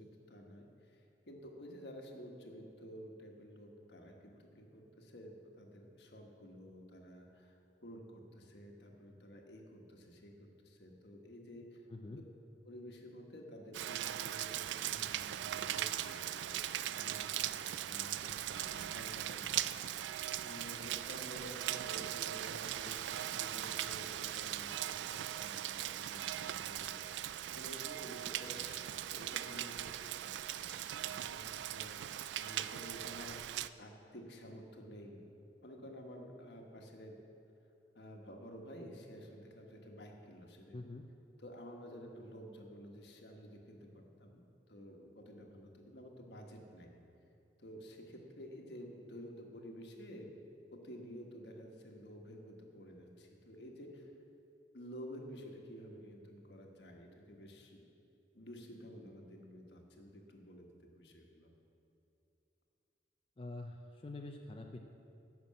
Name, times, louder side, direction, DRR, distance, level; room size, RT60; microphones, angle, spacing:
voice 1, 0.0-11.8 12.6-33.4 33.8-35.3 35.6-37.2 37.9-40.8 41.4-47.0 47.6-54.1 54.7-57.8 58.3-61.5, equal, 70° left, 1 dB, 1.4 m, -52 dB
voice 2, 11.9-12.2 40.7-41.1 63.4-64.8, left 2 dB, 30° left, 2 dB, 0.5 m, -46 dB
Rain, 13.7-33.7, right 12 dB, 85° right, 0.3 m, -39 dB
sound 1, 28.0-33.1, right 1 dB, 30° right, 2.7 m, -63 dB
11.5 x 6.0 x 7.6 m, 2.8 s
head